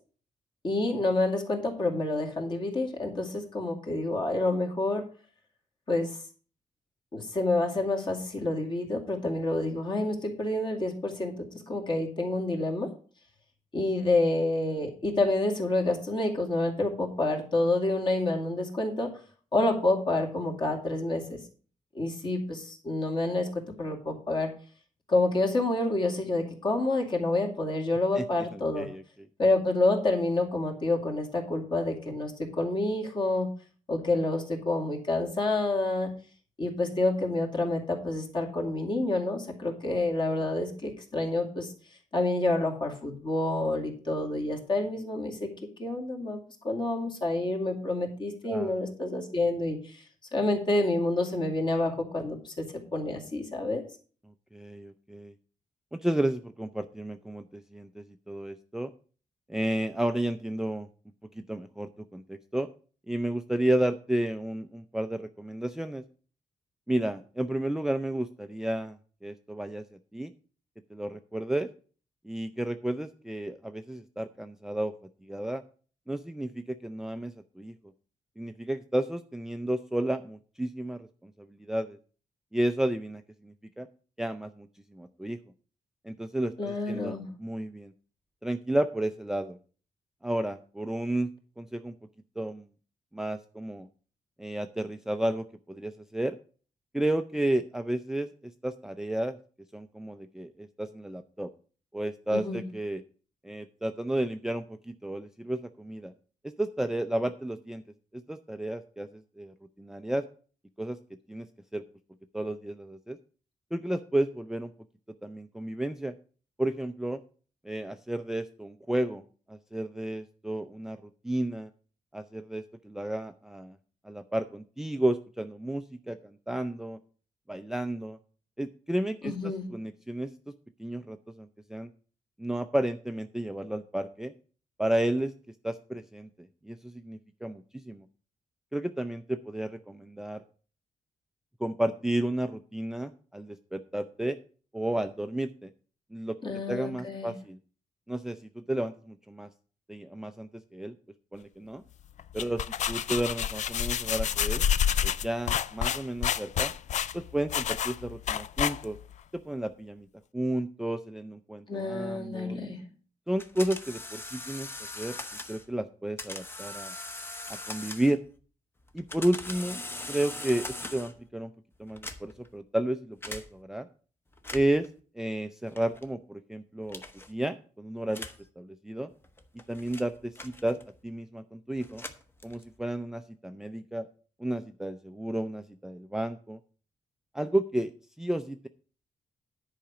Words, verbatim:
y no me dan descuento, pero me lo dejan dividir. Entonces, como que digo: "Ay, a lo mejor, pues, se me va a hacer más fácil si lo divido", pero también luego digo: "Ay, me estoy perdiendo el diez por ciento". Entonces, como que ahí tengo un dilema. Y de y también del seguro de gastos médicos, normalmente lo puedo pagar todo de una y me dan un descuento, o lo puedo pagar como cada tres meses. Y sí, pues, no me dan el descuento, pero lo puedo pagar. Como que yo soy muy orgullosa, y yo de que: "¿Cómo? De que no voy a poder, yo lo voy a pagar todo". Okey, okey. Pero, pues, luego termino, como te digo, con esta culpa de que no estoy con mi hijo, o que luego estoy como muy cansada. Y, pues, te digo que mi otra meta, pues, es estar con mi niño, ¿no? O sea, creo que la verdad es que extraño, pues, también llevarlo a jugar fútbol y todo, y hasta él mismo me dice: "¿Qué qué onda, mamá? Pues, ¿cuándo vamos a ir? Me prometiste y no lo Claro. estás haciendo". Y, pues, obviamente, mi mundo se me viene abajo cuando, pues, él se pone así, ¿sabes? Okey, okey. Muchas gracias por compartirme cómo te sientes y todo esto. Eh, ahora ya entiendo un poquito mejor tu contexto, y me gustaría darte un un par de recomendaciones. Mira, en primer lugar, me gustaría que esto vaya hacia ti, que te lo recuerdes, y que recuerdes que a veces estar cansada o fatigada no significa que no ames a tu hijo, significa que estás sosteniendo sola muchísimas responsabilidades, y eso adivina qué significa, que amas muchísimo a tu hijo. Entonces, lo estás haciendo Claro. muy bien. Tranquila por ese lado. Ahora, por un consejo un poquito más como, eh, aterrizado a algo que podrías hacer, creo que a veces estas tareas que son como de que estás en la laptop, o estás de Ujú. que, eh, tratando de limpiar un poquito, o le sirves la comida, estas tareas lavarte los dientes, estas tareas que haces, eh, rutinarias y cosas que tienes que hacer, pues, porque todos los días las haces, creo que las puedes volver un poquito también convivencia. Por ejemplo, eh, hacer de esto un juego, hacer de esto una rutina, hacer de esto que lo haga a a la par contigo, escuchando música, cantando, bailando. Eh, créeme que estas Ujú. conexiones, estos pequeños ratos, aunque sean no aparentemente llevarlo al parque, para él es que estás presente, y eso significa muchísimo. Creo que también te podría recomendar compartir una rutina al despertarte o al dormirte, lo que se te haga Ah, más okey. fácil. No sé, si tú te levantas mucho más te más antes que él, pues ponle que no, pero si tú te duermes más o menos a la hora que él, pues ya más o menos cerca, pues pueden compartir esta rutina juntos. Se ponen la pijamita juntos, se leen un cuento ambos. Ándale. Son cosas que de por sí tienes que hacer y creo que las puedes adaptar a a convivir. Y por último, creo que esto te va a implicar un poquito más de esfuerzo, pero tal vez si lo puedes lograr, es, eh, cerrar como, por ejemplo, tu día con un horario preestablecido y también darte citas a ti misma con tu hijo, como si fueran una cita médica, una cita del seguro, una cita del banco, algo que sí o sí te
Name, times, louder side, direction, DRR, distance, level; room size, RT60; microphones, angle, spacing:
voice 1, 0.6-5.1 5.9-6.2 7.1-12.9 13.7-19.1 19.5-21.4 21.9-24.5 25.1-28.9 29.4-33.5 33.9-36.1 36.6-41.7 42.1-45.5 45.8-46.4 46.6-50.0 50.3-52.6 52.9-53.8 86.6-87.3 102.3-102.6 129.2-129.7 146.4-147.3 161.7-162.8, left 2 dB, 35° left, 2 dB, 2.3 m, -28 dB
voice 2, 28.5-29.0 40.3-40.4 48.5-48.8 54.5-55.3 55.9-58.9 59.5-60.9 61.3-62.7 63.1-66.0 66.9-69.0 69.2-69.8 70.1-70.3 70.9-71.7 72.2-74.9 75.2-75.6 76.1-77.8 78.4-82.0 82.5-83.9 84.2-84.7 84.9-85.4 86.0-87.9 88.4-89.6 90.2-91.3 91.6-92.0 92.4-92.7 93.1-93.9 94.4-96.4 96.9-99.4 99.7-101.5 101.9-103.0 103.4-106.1 106.4-107.8 108.1-110.2 110.8-111.0 111.3-111.8 112.3-113.2 113.7-114.7 115.2-116.1 116.6-117.2 117.6-121.0 121.2-121.7 122.1-123.8 124.0-127.0 127.5-128.2 128.6-130.4 130.8-131.9 132.4-134.3 134.8-135.3 135.6-136.3 136.6-138.1 138.7-140.4 141.6-144.4 144.7-145.7 146.1-146.4 146.7-147.6 148.1-149.5 149.9-151.0 151.3-151.8 152.3-154.7 155.0-156.7 157.1-159.0 159.3-160.1 160.3-162.6 163.3-164.7 165.0-165.2 165.5-166.9 167.7-168.2 168.9-169.8 170.1-171.5 171.8-173.9 174.5-174.9 175.2-177.0 177.3-178.3 178.6-179.1 179.7-182.0 182.4-184.1 184.4-186.6 187.3-187.9 188.2-188.7, right 1 dB, 5° right, 8 dB, 0.4 m, -32 dB
sound 1, 152.2-159.1, left 9 dB, 60° left, 0.4 m, -29 dB
Polaroid Foley, 163.4-165.7 166.2-168.3 168.9-171.2 171.9-172.5 173.2-173.5 174.3-174.9 175.8-176.1 176.9-177.3 178.1-178.5 179.2-181.0 181.8-182.8, left 2 dB, 15° left, 0.9 m, -40 dB
10.5 x 4.9 x 6.9 m, 0.40 s
wide cardioid pair, 150°, 14 cm